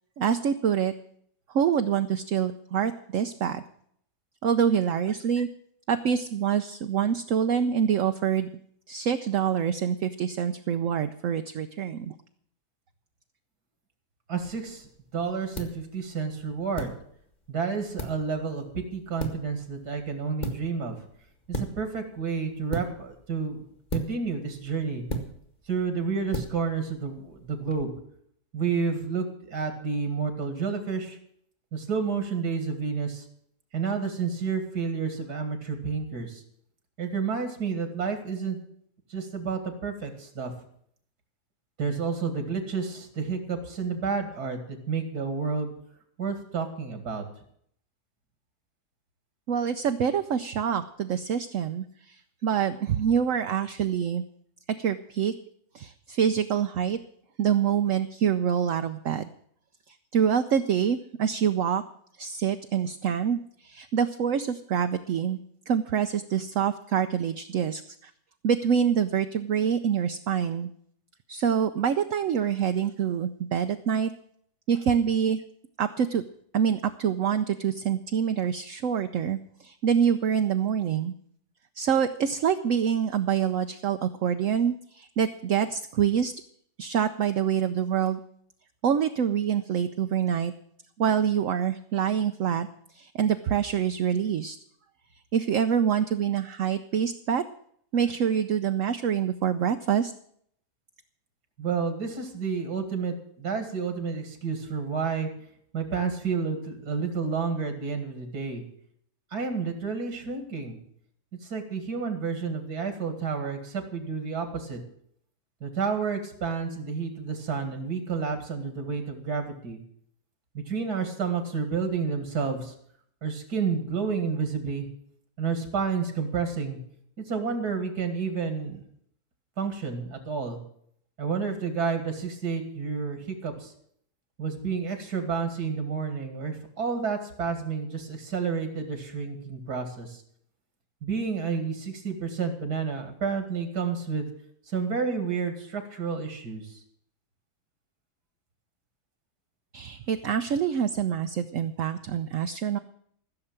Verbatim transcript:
As they put it, who would want to steal art this bad? Although hilariously, a piece was once stolen and they offered six dollars and fifty cents reward for its return. A six dollars and fifty cents reward. That is a level of pity confidence that I can only dream of. It's a perfect way to wrap to continue this journey through the weirdest corners of the, the globe. We've looked at the mortal jellyfish, the slow motion days of Venus, and now the sincere failures of amateur painters. It reminds me that life isn't just about the perfect stuff. There's also the glitches, the hiccups, and the bad art that make the world worth talking about. Well, it's a bit of a shock to the system, but you were actually at your peak physical height the moment you roll out of bed. Throughout the day, as you walk, sit, and stand, the force of gravity compresses the soft cartilage discs between the vertebrae in your spine. So by the time you're heading to bed at night, you can be up to two, I mean up to one to two centimeters shorter than you were in the morning. So it's like being a biological accordion that gets squeezed, shot by the weight of the world, only to reinflate overnight while you are lying flat and the pressure is released. If you ever want to win a height based bet, make sure you do the measuring before breakfast. Well, this is the ultimate, that's the ultimate excuse for why my pants feel a little a little longer at the end of the day. I am literally shrinking. It's like the human version of the Eiffel Tower, except we do the opposite. The tower expands in the heat of the sun, and we collapse under the weight of gravity. Between our stomachs rebuilding themselves, our skin glowing invisibly, and our spines compressing, it's a wonder we can even function at all. I wonder if the guy with the sixty-eight year hiccups was being extra bouncy in the morning, or if all that spasming just accelerated the shrinking process. Being a sixty percent banana apparently comes with some very weird structural issues. It actually has a massive impact on astronauts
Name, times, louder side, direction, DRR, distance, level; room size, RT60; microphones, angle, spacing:
voice 1, 0.2-0.9 1.5-3.6 4.4-5.5 5.9-8.5 8.9-12.1 49.5-54.2 54.8-55.3 55.7-57.0 57.4-59.3 60.1-61.8 62.2-65.4 65.7-68.1 68.4-70.7 71.3-74.1 74.7-75.4 75.8-76.2 76.5-81.1 81.8-86.3 86.8-88.2 88.8-90.5 91.0-92.7 92.9-94.6 95.3-97.4 97.9-100.1 149.7-152.8, right 8 dB, 60° right, 8 dB, 1.0 m, -26 dB
voice 2, 14.3-17.0 17.5-21.0 21.5-23.6 23.9-25.0 25.7-27.9 28.5-31.2 31.7-33.3 33.7-36.4 37.0-38.6 39.1-40.5 41.8-45.7 46.2-47.2 101.6-105.3 105.7-108.6 109.3-110.8 111.4-114.8 115.6-119.8 120.5-122.7 123.2-124.9 125.4-126.8 127.2-128.8 129.6-130.6 131.2-133.7 134.4-140.2 141.0-144.3 144.7-146.8, right 5 dB, 80° right, 7 dB, 2.7 m, -30 dB
sound 1, 14.4-27.8, right 1 dB, 30° left, 2.0 m, -39 dB
15.5 x 7.0 x 8.8 m, 0.65 s
omnidirectional pair, 1.7 m